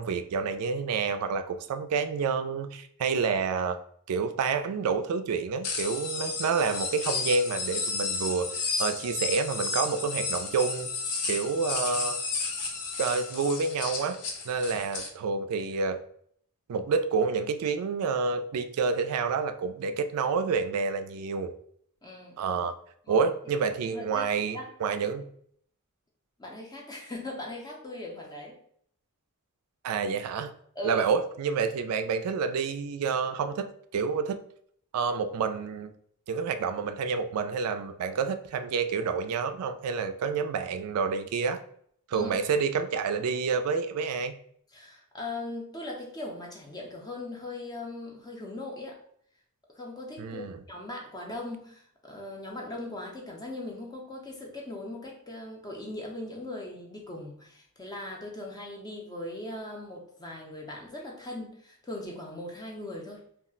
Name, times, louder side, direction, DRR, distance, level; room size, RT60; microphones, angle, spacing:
voice 1, 0.0-3.8 4.1-10.9 11.3-12.2 13.0-14.2 14.5-16.0 16.7-21.5 22.4-22.7 23.1-25.3 29.8-30.5 30.8-34.4 34.9-35.9 36.3-41.6 42.1-44.3 50.2-50.6, right 5 dB, 75° right, 8 dB, 0.3 m, -28 dB
sound 1, 5.6-15.1, left 4 dB, 90° left, 0.6 m, -32 dB
voice 2, 22.0-22.4 23.1-23.3 23.9-24.7 26.4-28.6 30.8-31.1 42.1-42.4 44.7-49.0 49.7-63.2, left 1 dB, 20° left, -1 dB, 0.5 m, -39 dB
2.4 x 2.0 x 3.7 m, 0.65 s
head